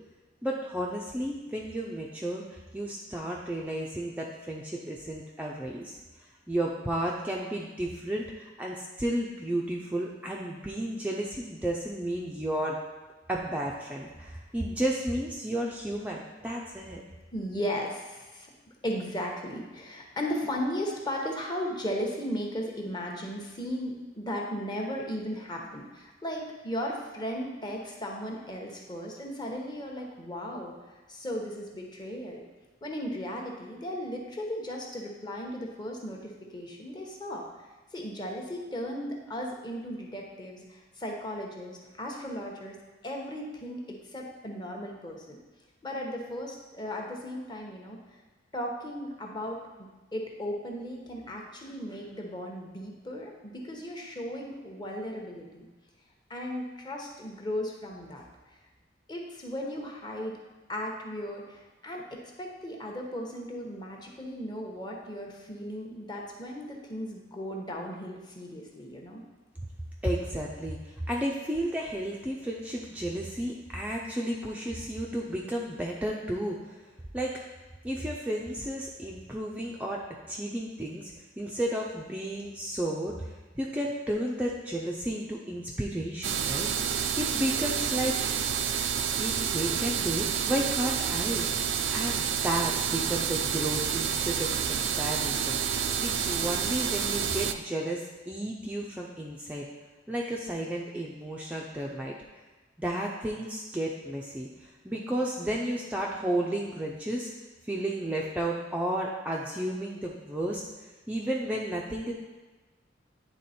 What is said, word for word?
But honestly, when you mature, you start realizing that friendship isn't a race. Your path can be different and still beautiful, and being jealousy doesn't mean you're a bad friend. It just means you're human. That's it. Yes, exactly. And the funniest part is how jealousy makes us imagine scene that never even happened. Like your friend texts someone else first and suddenly you're like, wow, so this is betrayal. When in reality, they're literally just replying to the first notification they saw. See, jealousy turned us into detectives, psychologists, astrologers, everything except a normal person. But at the first uh, at the same time, you know, talking about it openly can actually make the bond deeper because you're showing vulnerability, and trust grows from that. It's when you hide, act weird, and expect the other person to magically know what you're feeling, that's when the things go downhill seriously, you know. Exactly. And I feel the healthy friendship jealousy actually pushes you to become better too. Like, if your friends is improving or achieving things instead of being sour, you can turn that jealousy into inspiration, right? It becomes like, if they can do it, why can't I? And that becomes a growth instead of comparison, which only when you get jealous eat you from inside, like a silent emotional termite. That things get messy because then you start holding grudges, feeling left out, or assuming the worst, even when nothing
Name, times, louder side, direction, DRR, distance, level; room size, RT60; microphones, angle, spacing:
voice 1, 0.4-6.0 6.5-12.8 13.3-17.0 70.0-76.7 77.1-77.4 77.8-86.7 87.2-88.2 89.2-91.5 91.9-95.6 96.0-99.7 100.1-102.1 102.8-107.3 107.6-112.1, right 1 dB, 10° right, -2 dB, 0.5 m, -32 dB
voice 2, 17.3-18.5 18.8-30.7 31.1-32.4 32.8-37.5 37.9-42.8 43.0-45.4 45.8-48.0 48.5-55.7 56.3-58.2 59.1-60.4 60.7-69.2, equal, 25° left, 0 dB, 0.9 m, -36 dB
sound 1, 86.2-97.5, right 8 dB, 70° right, 0.4 m, -29 dB
9.2 x 3.4 x 4.3 m, 1.2 s
head